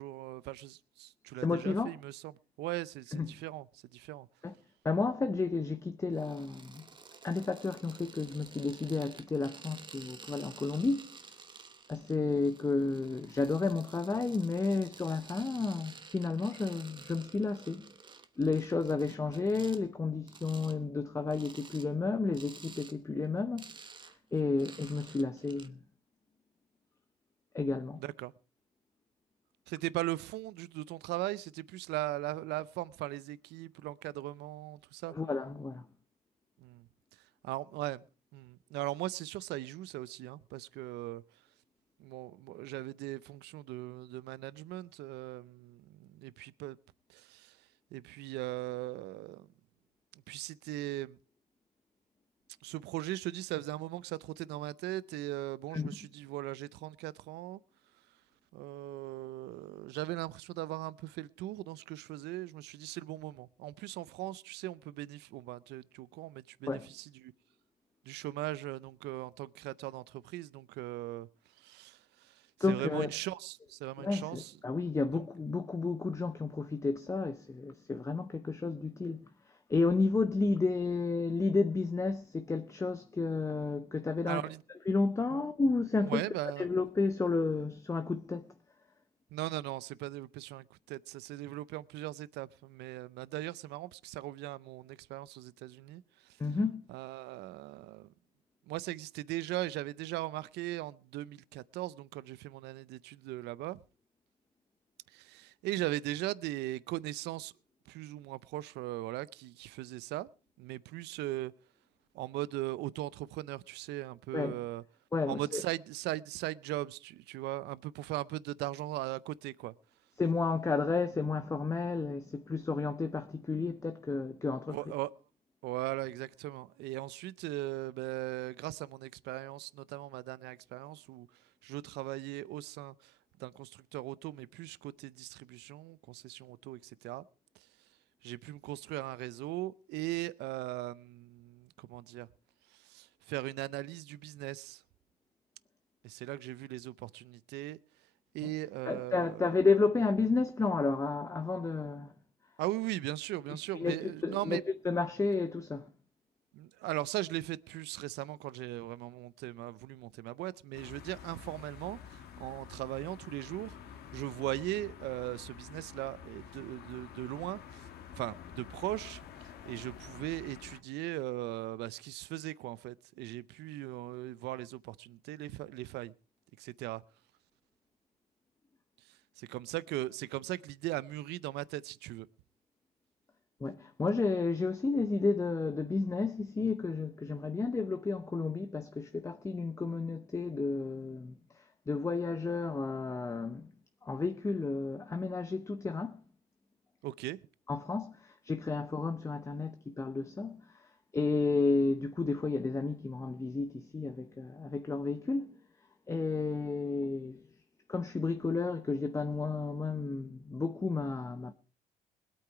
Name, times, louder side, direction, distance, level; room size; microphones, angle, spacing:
voice 1, 0.0-2.3 2.6-4.3 28.0-28.3 29.7-35.1 36.6-36.9 37.4-38.0 38.3-41.2 42.0-46.8 47.1-47.6 47.9-49.5 50.1-51.2 52.6-57.6 58.5-67.3 68.1-71.3 71.6-74.5 75.1-75.2 84.3-84.6 85.3-85.5 86.0-86.7 89.3-96.4 96.9-98.1 98.7-103.8 105.1-107.5 107.9-110.3 110.6-111.5 112.1-114.8 115.3-119.7 124.7-125.1 125.6-131.3 131.6-133.1 133.4-137.2 137.6-137.7 138.2-142.3 142.7-144.8 146.0-147.8 148.3-149.5 152.6-154.6 156.5-163.8 164.1-176.1 176.6-177.0 179.0-182.3 197.0-197.4, right 16 dB, 80° right, 0.6 m, -39 dB
voice 2, 1.4-1.9 3.1-3.3 4.4-4.5 4.8-6.8 7.2-11.1 11.9-17.9 18.4-23.7 24.3-25.8 27.5-28.0 35.1-35.8 55.7-55.9 66.7-66.9 72.6-73.1 74.0-79.3 79.7-84.4 84.9-86.2 86.6-88.5 96.4-96.8 114.3-114.6 115.1-115.6 120.2-124.8 148.9-152.1 153.7-154.6 154.8-155.9 183.6-193.7 194.0-196.2 197.7-200.9 201.1-205.5 206.1-207.4 207.9-211.5, left 4 dB, 20° left, 0.8 m, -32 dB
sound 1, 6.1-19.8 20.3-20.8 21.3-21.9 22.3-23.0 23.2-25.7, right 5 dB, 30° right, 1.2 m, -52 dB
sound 2, 160.7-170.8, left 8 dB, 70° left, 1.7 m, -49 dB
20.5 x 8.8 x 4.6 m
cardioid pair, 110°, 17 cm